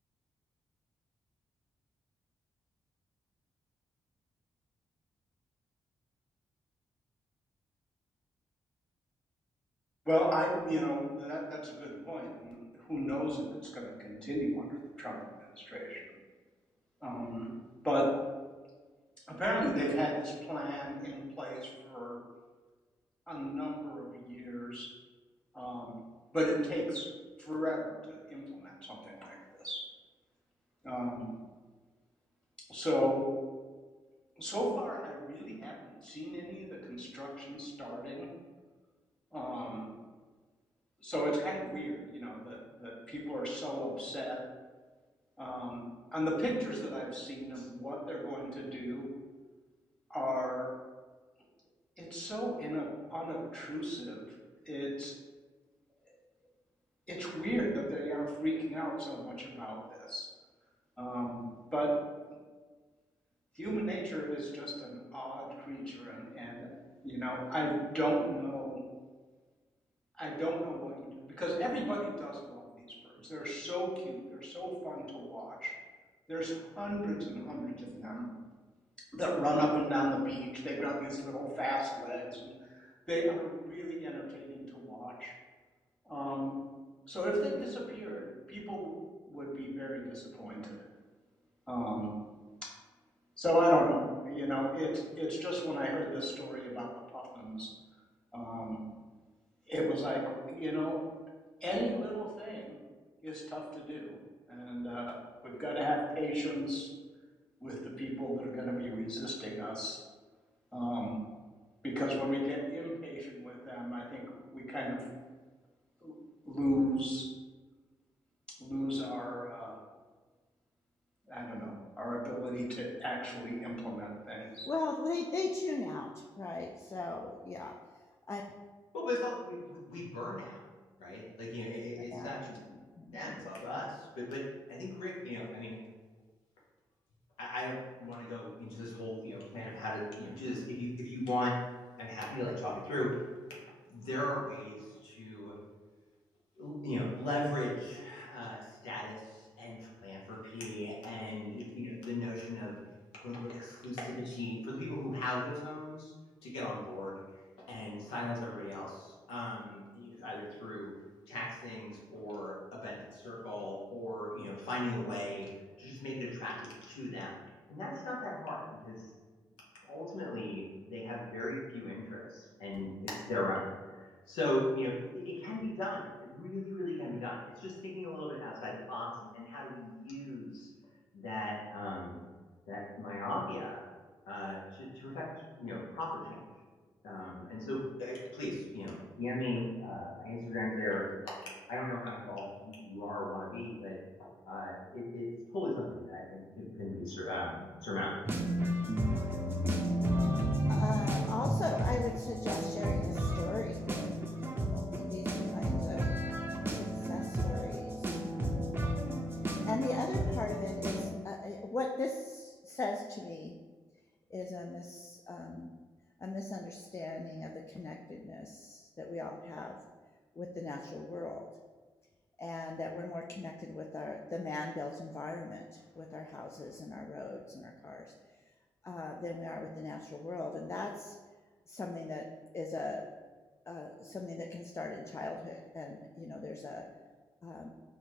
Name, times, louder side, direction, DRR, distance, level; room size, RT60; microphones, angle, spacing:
voice 1, 10.0-13.5 13.7-16.0 17.0-17.5 17.8-18.1 19.3-22.2 23.3-24.9 25.5-25.9 26.3-27.1 27.4-29.3 29.6-29.9 30.8-31.3 32.7-33.3 34.4-38.3 39.3-39.9 41.0-44.4 45.4-45.8 46.1-49.1 50.1-50.7 52.0-54.3 54.6-55.1 57.1-60.3 61.0-61.5 61.7-62.0 63.5-66.7 67.0-68.8 70.2-75.7 76.3-78.3 79.1-85.3 86.0-86.5 87.1-89.0 89.3-90.7 91.7-92.1 93.4-97.7 98.3-98.8 99.7-101.0 101.6-102.8 103.2-104.1 104.5-106.9 107.6-110.0 110.7-111.2 111.8-114.2 114.5-115.0 116.0-116.1 116.4-117.3 118.6-119.8 121.2-124.7, equal, 10° left, -5 dB, 1.5 m, -35 dB
voice 2, 124.7-126.1 126.4-127.7 128.3-128.4 132.1-132.3 133.0-133.2 200.7-204.1 204.7-206.1 206.7-208.7 209.6-213.5 214.3-215.7 216.2-219.8 220.4-221.5 222.4-228.0 228.8-231.1 231.7-232.2 232.5-233.1 233.7-236.9 237.4-237.7, left 3 dB, 30° left, 2 dB, 0.3 m, -39 dB
voice 3, 128.9-130.6 131.0-132.6 133.1-134.4 134.7-135.8 137.4-141.5 142.0-143.2 143.9-145.6 146.6-152.8 153.2-156.1 156.4-157.4 157.7-160.9 161.3-165.5 165.8-167.3 167.7-169.1 169.9-180.7 181.1-182.3 182.7-183.8 184.3-186.4 187.0-191.1 191.7-198.2, left 1 dB, 90° left, -4 dB, 0.7 m, -38 dB
groove rhodes, 198.2-211.1, equal, 25° right, 0.5 m, -33 dB
4.3 x 2.3 x 2.8 m, 1.4 s
supercardioid pair, 45°, 9 cm